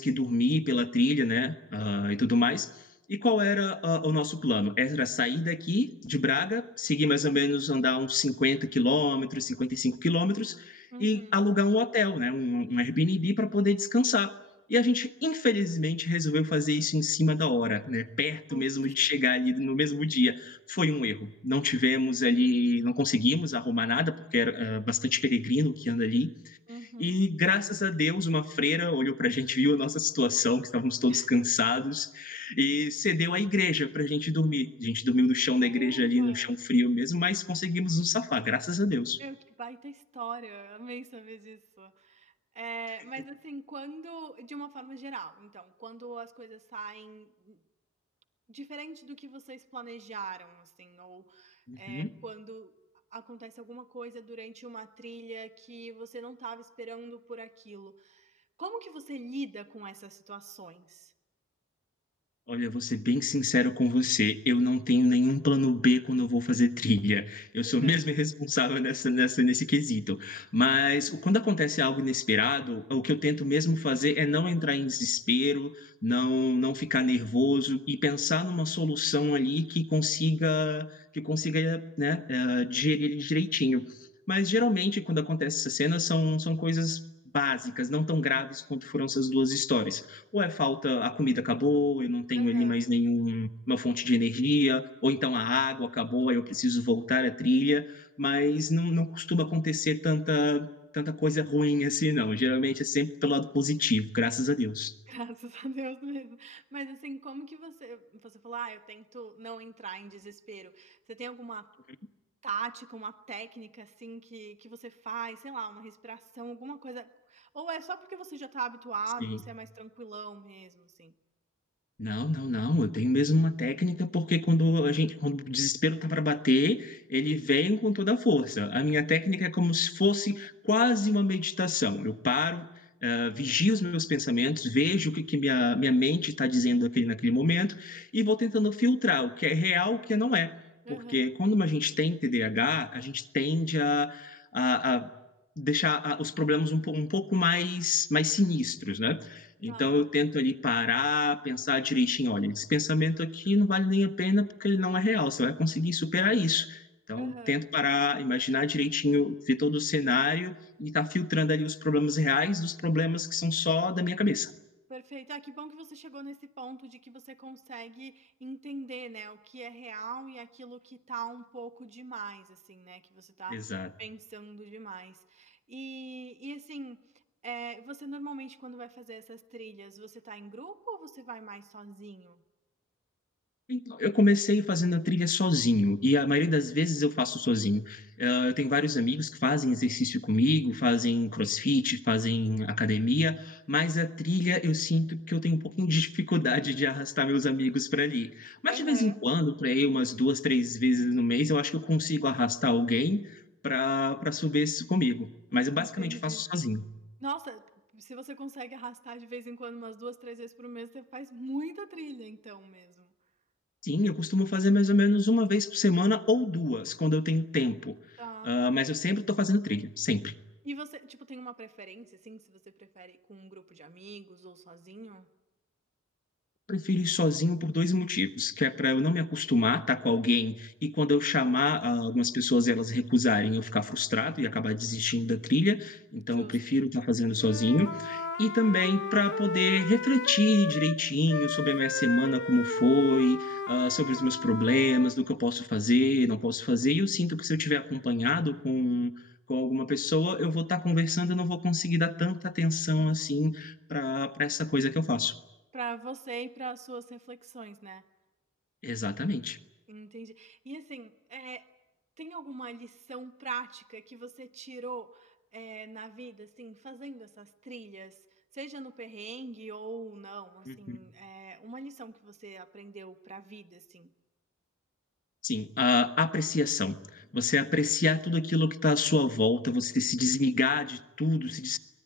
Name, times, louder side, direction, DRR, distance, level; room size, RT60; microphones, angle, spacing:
voice 1, 0.0-2.7 3.1-14.3 14.7-26.6 27.0-39.2 51.7-52.1 62.5-75.7 76.0-83.8 84.3-87.0 87.3-100.7 100.9-104.9 119.3-119.4 122.0-132.7 133.0-140.5 140.9-145.1 145.6-156.8 157.1-164.5 173.5-173.9 183.7-203.2 203.6-206.9 213.8-218.0 218.4-220.3 226.7-249.1 249.5-255.3 258.8-259.6 270.7-271.0 275.4-277.0 277.3-281.8, left 2 dB, 45° left, 12 dB, 1.3 m, -27 dB
voice 2, 10.9-11.5 18.5-18.6 26.7-27.2 31.1-31.5 35.6-36.5 39.2-47.6 48.5-52.7 53.1-61.1 67.6-68.0 92.3-92.8 105.1-111.7 112.4-121.1 140.8-141.3 149.7-150.1 157.1-157.7 164.9-177.0 177.4-182.4 198.7-199.1 205.8-206.4 207.2-207.6 207.9-213.1 218.2-218.5 220.6-225.3 236.3-236.6 255.7-258.0 259.9-261.7 262.2-268.2 268.5-274.1, right 3 dB, 35° right, 11 dB, 1.4 m, -42 dB
Wind instrument woodwind instrument, 237.4-241.0 241.3-245.2, left 4 dB, 60° left, 1.1 m, -33 dB
24.0 x 22.5 x 9.3 m, 0.96 s
head